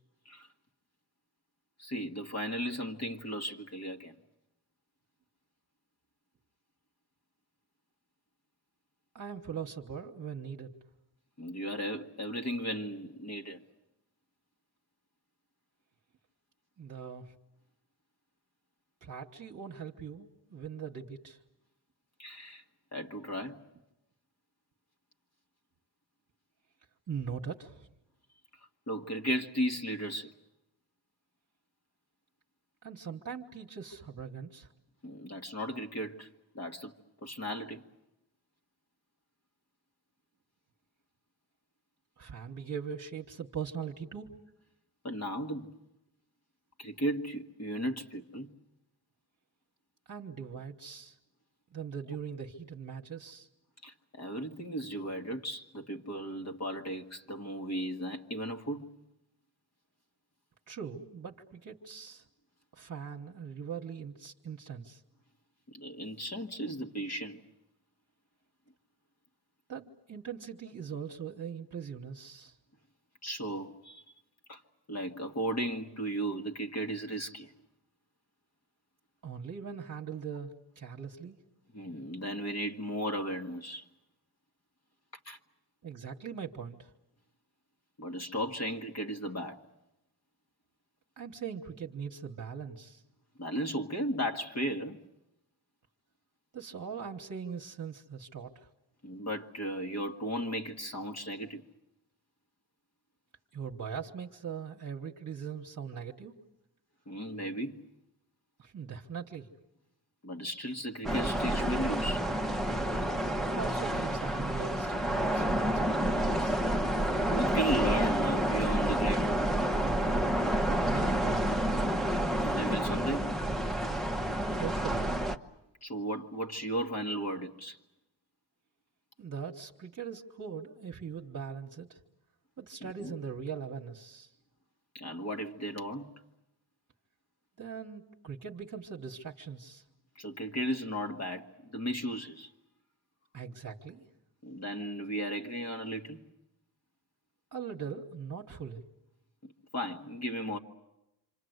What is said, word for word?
See, the finally something philosophically again. I am philosopher when needed. You are ev- everything when needed. The flattery won't help you win the debate. Had to try. Noted. Look, cricket teaches leadership. And sometimes teaches arrogance. Mm, That's not cricket. That's the personality. Fan behavior shapes the personality too. But now the cricket u- units people. And divides them the, during the heated matches. Everything is divided. The people, the politics, the movies, and even a food. True, but cricket's fan rarely in- instance The instance is the patient. that intensity is also a impulsiveness. So, like according to you, the cricket is risky. Only when handled uh, carelessly. Hmm, then we need more awareness. Exactly my point. But stop saying cricket is the bad. I'm saying cricket needs a balance. Balance okay, that's fair. That's all I'm saying is since the start. But uh, your tone make it sounds negative. Your bias makes uh, every criticism sound negative. Hmm, maybe. Definitely. But still the cricket teach values. It also teaches kindness, responsibility, and patience. You can learn uh, beyond the game. I will someday. Hopefully, So what what's your final verdicts? that's cricket is good if you would balance it with studies and the real awareness. And what if they don't? Then cricket becomes a distractions. So cricket is not bad. The misuse is. Exactly. Then we are agreeing on a little. A little, not fully. Fine, give me more.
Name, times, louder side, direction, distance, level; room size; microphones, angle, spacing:
voice 1, 1.8-4.2 11.4-13.6 22.2-22.6 22.9-23.6 28.9-30.3 35.0-36.3 36.5-36.9 37.2-37.8 45.0-45.7 46.8-48.5 53.8-58.9 65.7-67.4 73.2-74.0 74.5-74.6 74.9-77.5 81.7-83.9 85.3-85.4 88.0-89.6 93.4-95.0 99.0-101.6 107.1-107.8 110.2-112.3 117.3-119.4 122.4-123.4 125.8-127.8 132.8-133.1 135.0-136.1 140.2-142.5 144.4-146.2 149.4-150.6, equal, 35° left, 1.7 m, -35 dB
voice 2, 9.1-10.7 16.8-17.3 19.0-21.4 27.1-27.9 32.8-34.7 42.2-44.4 50.1-51.2 51.7-53.5 60.7-62.2 62.7-65.0 69.7-72.5 79.2-81.4 85.8-86.9 91.2-93.0 96.5-98.7 103.5-106.4 108.6-109.5 113.5-116.6 120.7-121.6 124.4-125.2 129.2-132.0 132.6-134.3 137.6-139.8 143.3-144.1 147.5-148.8, right 7 dB, 45° right, 1.4 m, -41 dB
sound 1, 111.0-125.4, right 1 dB, ahead, 1.1 m, -29 dB
27.0 x 27.0 x 8.1 m
wide cardioid pair, 135°, 44 cm